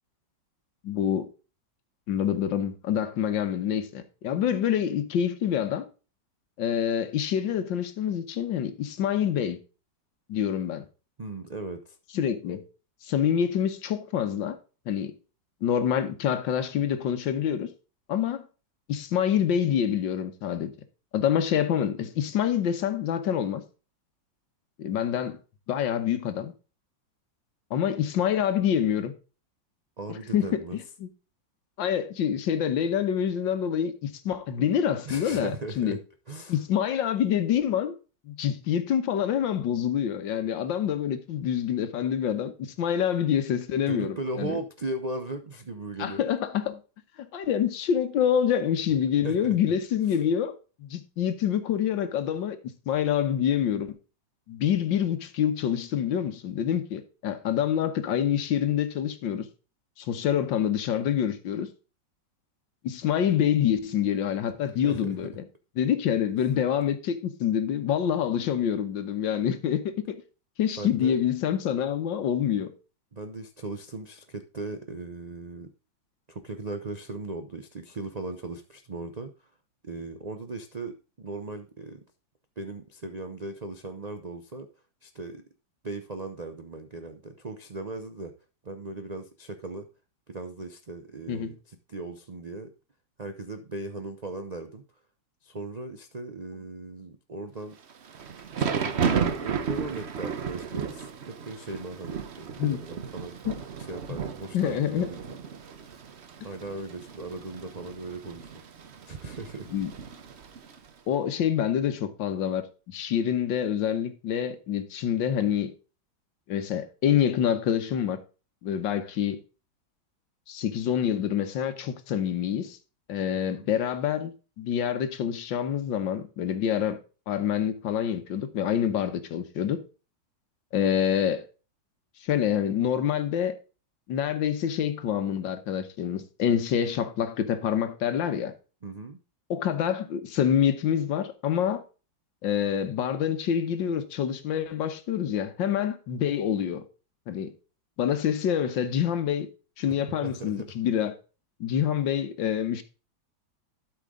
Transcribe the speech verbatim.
Bu Nıbıdırım adı aklıma gelmedi. Neyse. Ya böyle böyle keyifli bir adam. Ee, iş yerinde de tanıştığımız için hani İsmail Bey diyorum ben. Hmm, evet. Sürekli. Samimiyetimiz çok fazla. Hani normal iki arkadaş gibi de konuşabiliyoruz. Ama İsmail Bey diyebiliyorum sadece. Adama şey yapamadım. Es- İsmail desem zaten olmaz. E, Benden bayağı büyük adam. Ama İsmail abi diyemiyorum. Abi de denmez. Ay, şey- şeyden Leyla ile Mecnun'dan dolayı İsma denir aslında da şimdi İsmail abi dediğim an ciddiyetim falan hemen bozuluyor. Yani adam da böyle çok düzgün efendi bir adam. İsmail abi diye Böyle, seslenemiyorum. böyle Hani hop diye bağıracakmış gibi geliyor. aynen sürekli ne olacakmış gibi geliyor. Gülesim geliyor. Ciddiyetimi koruyarak adama İsmail abi diyemiyorum. Bir, bir buçuk yıl çalıştım biliyor musun? Dedim ki yani adamla artık aynı iş yerinde çalışmıyoruz. Sosyal ortamda dışarıda görüşüyoruz. İsmail Bey diyesim geliyor hala. Hatta diyordum böyle. Dedi ki hani böyle devam edecek misin dedi. Vallahi alışamıyorum dedim yani. Keşke Ben de diyebilsem sana ama olmuyor. ben de işte çalıştığım şirkette eee, çok yakın arkadaşlarım da oldu. İşte iki yılı falan çalışmıştım orada. Eee, orada da işte normal eee, benim seviyemde çalışanlar da olsa işte bey falan derdim ben genelde. Çok kişi demezdi de ben böyle biraz şakalı, biraz da işte Hı hı. eee, ciddi olsun diye herkese bey hanım falan derdim. Sonra işte eee, oradan işte devam etti arkadaşlarımız. Hep böyle Şeyma Hanım, Hanım falan şey yapardım. Hoşlandım ben de çok. Hala öyle işte aradığımda falan böyle konuşuruz. O şey bende de çok fazla var. İş yerinde özellikle iletişimde hani mesela en yakın arkadaşım var. Böyle belki sekiz on yıldır mesela çok samimiyiz. Hı Ee, hı. beraber bir yerde çalışacağımız zaman böyle bir ara barmenlik falan yapıyorduk ve aynı barda çalışıyorduk. Ee, şöyle yani normalde neredeyse şey kıvamında arkadaşlarımız enseye şaplak göte parmak derler ya. Hı hı. O kadar samimiyetimiz var ama e, bardan içeri giriyoruz, çalışmaya başlıyoruz ya hemen bey oluyor. Hani bana sesleniyor mesela Cihan Bey şunu yapar mısınız iki bira? Cihan Bey e, müş-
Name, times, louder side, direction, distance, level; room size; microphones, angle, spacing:
voice 1, 0.8-1.3 2.1-5.8 6.6-9.6 10.3-10.8 12.1-12.6 13.0-14.6 14.9-15.1 15.6-17.7 18.1-18.4 18.9-20.7 21.1-23.6 24.8-25.4 25.7-26.5 27.7-29.1 30.1-31.1 31.8-36.0 36.5-37.9 38.3-44.6 46.0-46.8 47.3-50.5 50.8-52.6 52.9-53.9 54.5-59.5 60.0-61.7 62.8-65.4 65.8-70.2 70.6-72.7 91.3-91.5 102.6-102.8 103.4-103.6 104.5-105.1 109.7-109.9 111.1-115.7 116.5-118.2 118.6-119.4 120.5-122.8 123.1-124.3 124.6-127.0 127.3-129.8 130.7-131.4 132.2-133.5 134.1-138.5 139.5-141.8 142.4-146.8 147.3-147.5 148.0-149.5 149.8-151.1 151.6-152.8, left 9 dB, 80° left, 1.7 m, -26 dB
voice 2, 11.2-12.0 30.0-30.8 35.0-36.0 36.3-36.6 43.9-46.3 49.2-49.6 64.8-65.2 70.8-71.2 73.1-75.7 76.3-79.3 79.8-82.0 82.6-84.7 85.0-85.4 85.8-88.3 88.6-89.9 90.3-92.7 93.2-94.8 95.4-97.8 98.6-105.4 106.4-108.6 109.1-109.7 123.3-123.7 138.8-139.2 149.9-150.7, right 2 dB, 70° right, 0.3 m, -38 dB
Thunder / Rain, 97.8-110.9, right 6 dB, 45° right, 0.9 m, -34 dB
12.0 x 5.7 x 3.7 m
omnidirectional pair, 2.0 m